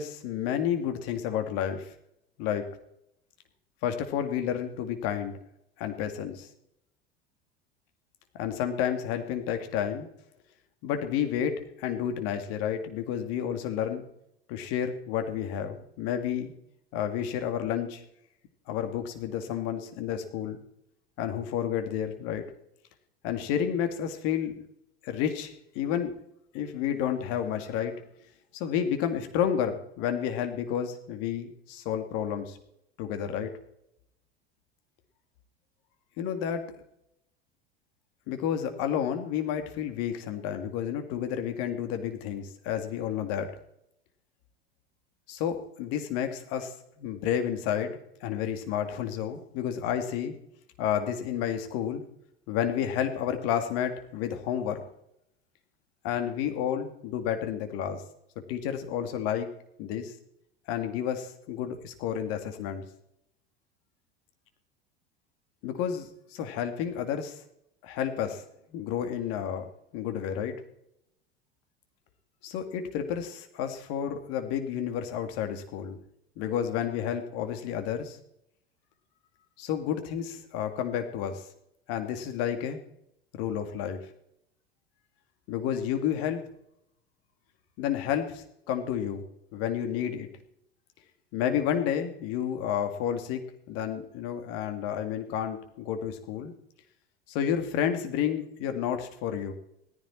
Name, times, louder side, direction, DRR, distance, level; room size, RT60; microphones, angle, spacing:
voice 1, 0.0-1.9 2.4-2.8 3.8-5.4 5.8-6.5 8.3-10.1 10.8-14.0 14.5-16.5 16.9-18.0 18.7-20.6 21.2-22.4 23.2-24.6 25.0-26.1 26.5-28.0 28.5-32.6 33.0-33.5 36.2-36.7 38.3-43.6 45.3-50.3 50.8-52.0 52.5-54.8 56.0-58.0 58.5-59.5 59.8-60.1 60.7-62.9 65.6-67.4 67.8-68.4 68.7-70.6 72.4-76.0 76.4-78.2 79.6-81.5 81.9-82.8 83.3-84.0 85.5-86.5 87.8-89.2 89.5-90.3 91.3-96.5 97.3-99.5, left 9 dB, 50° left, 6 dB, 2.6 m, -31 dB
17.5 x 15.0 x 4.5 m, 0.76 s
figure-of-eight pair, 75°, 31 cm